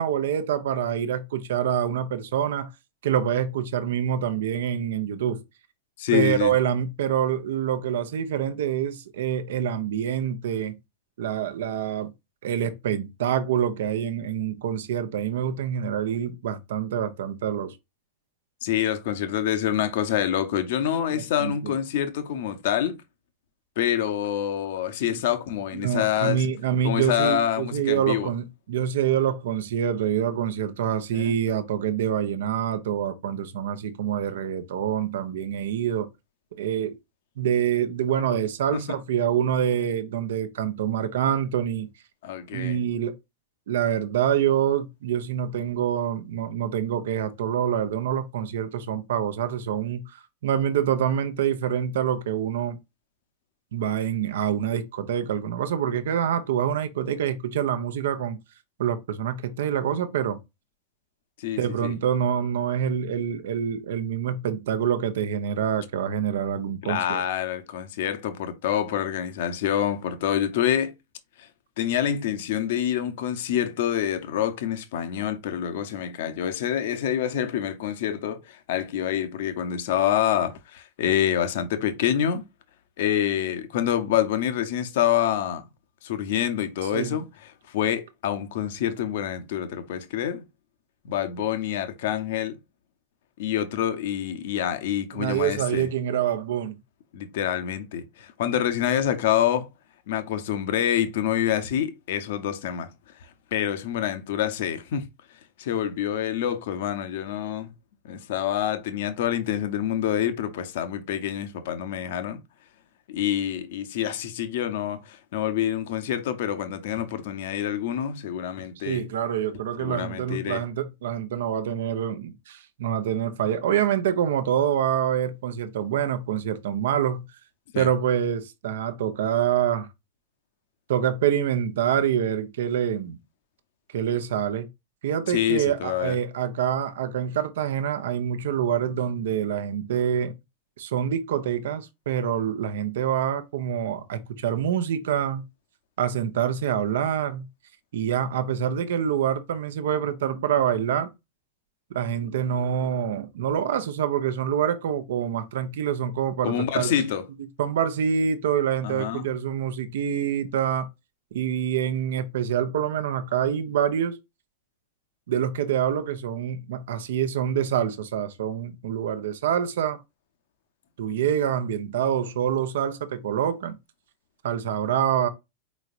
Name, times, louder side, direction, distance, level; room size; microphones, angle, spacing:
voice 1, 0.0-2.7 3.0-5.4 6.1-10.8 11.2-12.1 12.4-17.8 21.1-21.7 25.1-25.2 25.7-36.1 36.6-37.0 37.4-41.9 42.5-43.1 43.7-52.8 53.7-58.4 58.8-60.4 61.6-67.2 86.8-87.2 95.1-96.8 118.8-127.3 127.7-129.9 130.9-133.2 133.9-134.7 135.0-140.4 140.8-145.4 146.0-147.5 147.9-151.1 151.9-156.9 157.6-160.9 161.3-164.2 165.3-170.0 171.0-173.8 174.4-175.3, right 9 dB, 60° right, 0.7 m, -26 dB
voice 2, 6.0-6.5 18.6-23.0 23.8-26.5 26.8-28.3 31.1-31.4 38.7-39.0 42.2-42.8 61.4-61.9 66.8-70.9 71.4-71.5 71.8-82.5 83.0-85.6 86.0-87.3 87.7-90.4 91.0-92.6 93.4-95.9 97.1-99.7 100.1-102.9 103.5-105.1 105.6-107.7 108.0-112.4 113.1-119.0 119.8-120.6 127.7-127.9 135.3-136.2 156.4-157.2 158.8-159.3, left 10 dB, 55° left, 0.7 m, -26 dB
4.8 x 4.1 x 2.4 m
figure-of-eight pair, 90°, 0 cm